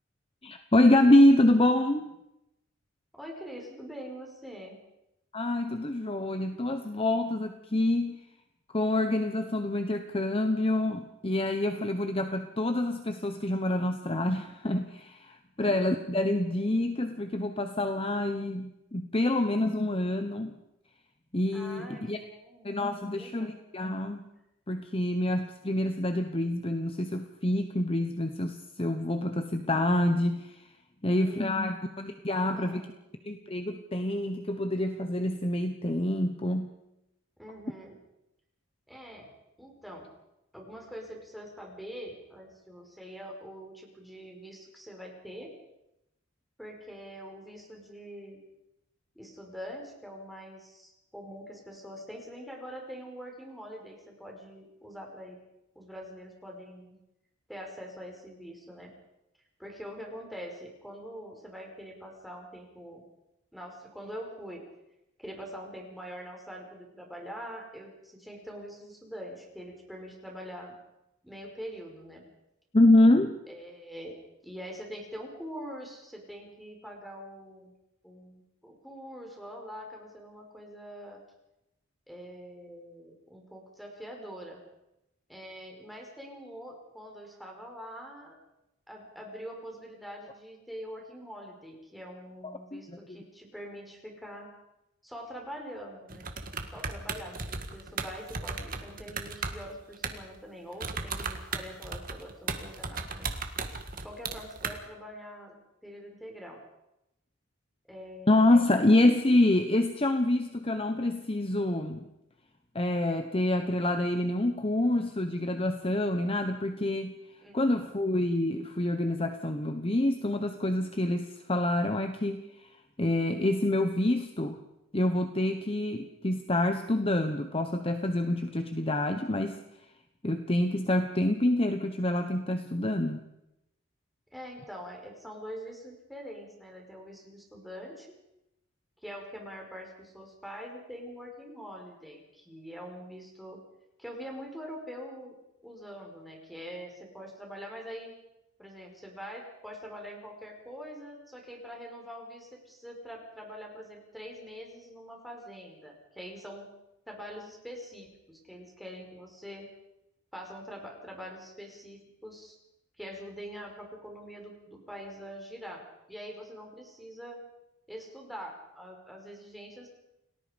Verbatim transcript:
Oi, Gabi, tudo bom? Oi, Cris, tudo bem, e você? Ai, tudo jóia. Tô às voltas aqui com a organização do meu intercâmbio. E aí eu falei, vou ligar para todas as pessoas que já moraram na Austrália, para elas me darem dicas, porque eu vou passar lá e pelo menos um ano. E, Ai, e que aí, eu falei, bom. nossa, deixa eu Legal. ligar, porque minha primeira cidade é Brisbane. Não sei se eu fico em Brisbane, se eu, se eu vou para outra cidade. E aí eu falei, ah, eu vou ligar para ver que Tá. tipo de emprego tem, o que que eu poderia fazer nesse meio tempo. Uhum. É, então, algumas coisas você precisa saber antes de você ir é o tipo de visto que você vai ter, porque o visto de estudante, que é o mais comum que as pessoas têm, se bem que agora tem um working holiday que você pode usar para ir, os brasileiros podem ter acesso a esse visto, né? Porque o que acontece, quando você vai querer passar um tempo na Austrália, quando eu fui queria passar um tempo maior na Austrália e poder trabalhar, eu, você tinha que ter um visto de estudante, que ele te permite trabalhar meio período, né? Uhum. É, e aí você tem que ter um curso, você tem que pagar o, o, o curso, lá, lá, lá, acaba sendo uma coisa é, um pouco desafiadora. É, mas tem um, o- quando eu estava lá, a- abriu a possibilidade de ter Working Holiday, que é um visto que te permite ficar só trabalhando, né? Só trabalhar, não precisa estudar e você pode, você não tem limite de horas por semana também. Ou você tem limite de quarenta horas, que agora eu tô meio enganada também. De qualquer forma, você pode trabalhar período integral. É, e aí Nossa, e você. esse, esse é um visto que eu não preciso é, ter atrelado a ele nenhum curso de graduação, nem nada, porque quando eu Uhum, fui, fui organizar a questão do meu visto, uma das coisas que eles falaram é que é, esse meu visto eu vou ter que, que estar estudando. Posso até fazer algum tipo de atividade, mas eu tenho que estar o tempo inteiro que eu estiver lá, eu tenho que estar estudando. é, então, é, é que são dois vistos diferentes, né? Ele tem o visto de estudante, que é o que a maior parte das pessoas faz, e tem o Working Holiday, que é um visto que eu via muito europeu usando, né? Que é você pode trabalhar, mas aí, por exemplo, você vai, pode trabalhar em qualquer coisa, só que aí para renovar o visto você precisa tra- trabalhar, por exemplo, três meses numa fazenda, que aí são trabalhos específicos, que eles querem que você façam traba trabalhos específicos que ajudem a própria economia do, do país a girar. E aí você não precisa estudar. A- As exigências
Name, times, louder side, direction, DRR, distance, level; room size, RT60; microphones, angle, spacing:
voice 1, 0.4-2.1 5.3-8.2 8.7-20.5 21.3-22.2 22.6-24.2 24.7-30.6 31.0-32.8 33.3-36.7 72.7-73.4 92.4-92.8 108.3-112.0 112.7-117.1 117.5-122.4 123.0-124.6 124.9-129.6 130.2-133.2, left 1 dB, 25° left, 7 dB, 1.1 m, -26 dB
voice 2, 3.1-4.8 15.6-15.8 21.5-22.7 23.1-23.5 31.1-31.7 32.4-32.9 37.4-38.0 38.9-39.3 39.6-40.1 40.5-45.5 46.6-48.4 49.1-55.4 55.7-57.0 57.5-58.9 59.6-63.0 63.5-64.6 65.2-70.7 71.2-72.2 73.5-74.2 74.4-77.7 78.0-81.2 82.1-84.6 85.3-88.4 88.9-94.5 95.0-96.3 96.7-105.6 105.8-106.6 107.8-109.0 109.3-109.4 117.4-117.9 134.3-138.1 139.0-143.6 144.0-145.3 145.6-148.1 148.6-156.7 157.1-159.7 160.3-162.5 163.0-167.4 167.9-169.9, equal, ahead, 0 dB, 5.1 m, -44 dB
sound 1, 96.1-100.4 100.7-104.8, right 4 dB, 45° right, 1.9 m, -35 dB
29.0 x 19.0 x 5.2 m, 0.88 s
head